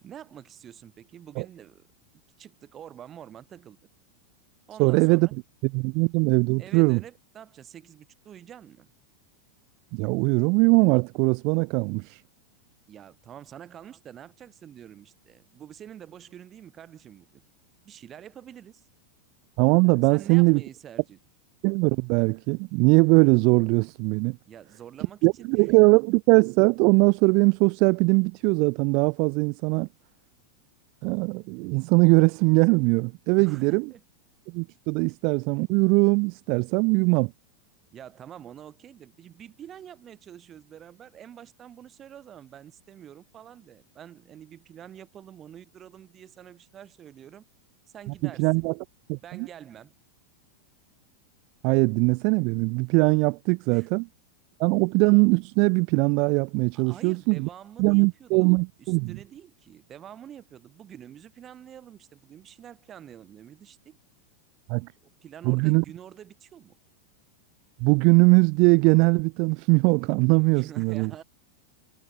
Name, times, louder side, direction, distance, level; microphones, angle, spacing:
voice 1, 0.0-1.8 2.4-3.8 4.7-5.3 6.6-8.9 12.9-17.4 17.8-18.8 20.1-21.2 24.5-25.7 33.4-34.0 37.9-47.4 47.9-48.7 49.2-49.9 53.7-53.9 56.7-64.0 65.2-66.8 70.5-71.2, right 10 dB, 25° right, 1.3 m, -46 dB
voice 2, 4.8-5.3 5.6-7.0 9.9-12.2 19.6-20.6 21.6-24.4 25.2-29.9 31.0-33.9 34.5-37.3 48.4-48.7 49.1-49.5 51.6-54.0 54.6-57.5 57.8-59.2 64.7-64.9 65.4-65.8 67.8-71.1, right 32 dB, 45° right, 0.4 m, -21 dB
figure-of-eight pair, 90°, 0 cm